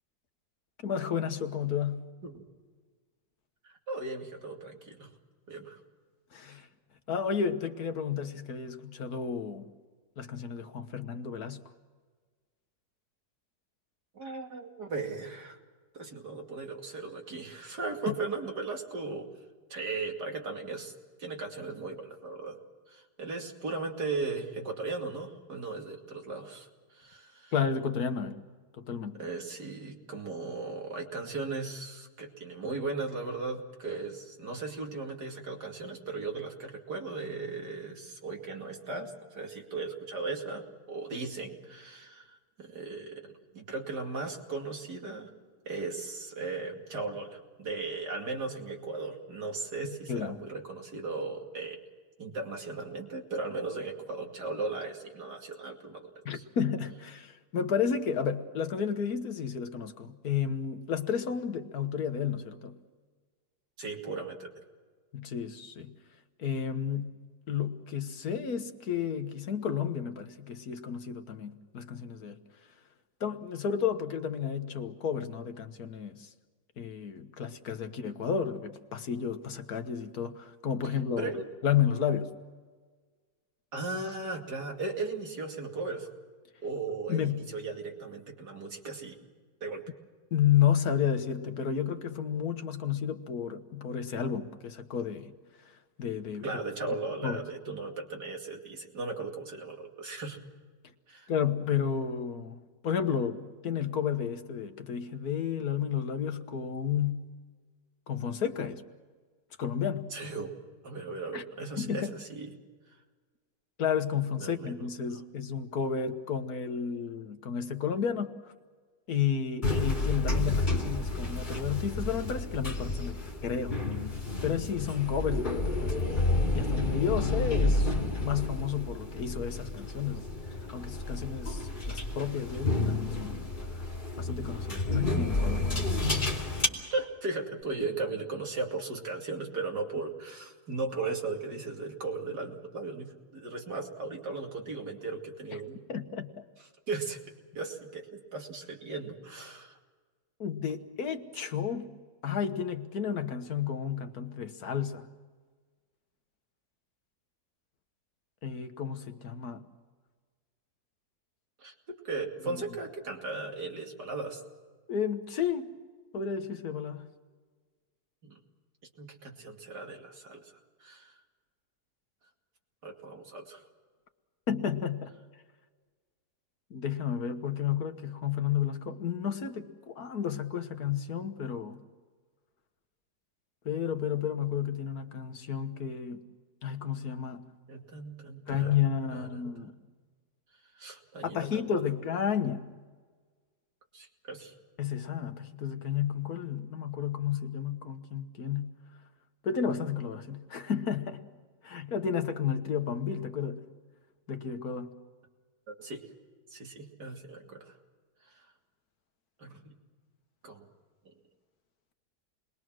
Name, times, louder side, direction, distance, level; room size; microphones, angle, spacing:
voice 1, 0.8-2.1 6.3-6.7 7.1-9.7 10.2-11.6 18.1-18.2 27.5-28.4 28.8-29.2 50.1-50.4 56.3-62.8 65.1-66.0 66.4-67.2 67.5-72.4 73.2-76.3 76.8-81.3 81.6-82.4 87.1-87.5 90.3-95.3 95.7-96.6 97.2-97.4 101.3-107.3 108.1-108.8 109.6-110.1 111.3-111.4 111.8-112.1 113.8-118.5 119.1-124.1 124.4-126.1 126.5-127.9 128.2-133.5 134.2-136.0 145.9-146.5 150.4-151.9 152.2-155.1 158.4-159.7 162.5-162.6 164.9-165.7 166.1-167.1 174.5-175.2 176.7-181.8 183.7-186.2 186.6-187.4 188.5-189.8 191.2-192.8 194.8-198.7 199.4-201.3 201.6-203.7 204.3-204.9, left 8 dB, 70° left, 1.7 m, -32 dB
voice 2, 3.7-5.1 5.5-5.8 6.5-6.6 14.1-15.6 15.9-19.3 19.7-20.9 21.2-22.6 22.9-26.7 26.9-27.5 29.2-43.2 43.5-45.3 45.7-51.8 52.2-56.4 63.8-64.6 77.8-78.0 81.2-81.5 83.7-86.1 86.6-89.2 89.6-89.9 96.4-100.4 101.1-101.3 110.1-110.5 110.8-112.5 114.4-114.7 136.9-145.9 146.9-147.2 147.5-149.8 161.6-164.4 168.2-168.4 169.0-170.5 170.8-171.2 172.8-173.6 187.7-188.7 189.1-189.7 190.8-191.8 193.9-194.5 205.7-206.1 206.5-207.7 209.4-209.8 210.4-210.6, right 3 dB, 85° right, 3.1 m, -37 dB
Old Lift Open Close travel down, 119.6-136.7, left 2 dB, 30° left, 2.9 m, -30 dB
29.0 x 21.5 x 6.2 m
omnidirectional pair, 1.7 m